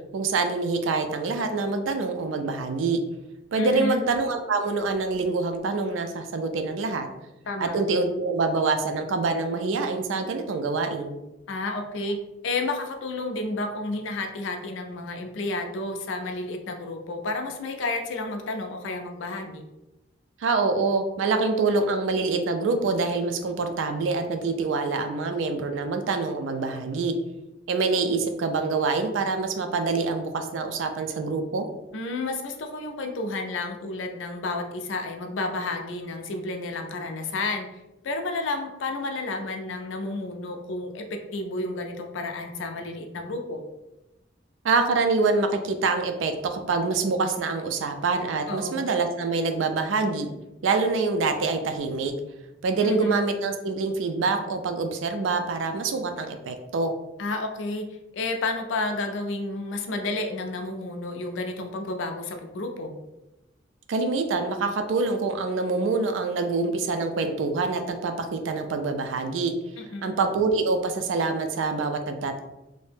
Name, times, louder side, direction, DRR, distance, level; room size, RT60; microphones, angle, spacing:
voice 1, 0.1-3.0 3.5-7.1 7.6-11.2 20.4-27.1 27.7-31.7 44.6-50.3 50.6-52.1 52.6-56.9 63.9-69.5 70.0-72.4, right 3 dB, 85° right, 7 dB, 0.4 m, -25 dB
voice 2, 3.6-4.0 7.4-7.8 11.5-12.2 12.4-19.6 31.9-37.7 38.0-43.6 48.5-48.9 52.8-53.2 57.2-57.9 58.1-62.9 69.8-70.2, left 2 dB, 80° left, 4 dB, 0.4 m, -31 dB
2.6 x 2.1 x 3.3 m, 0.96 s
head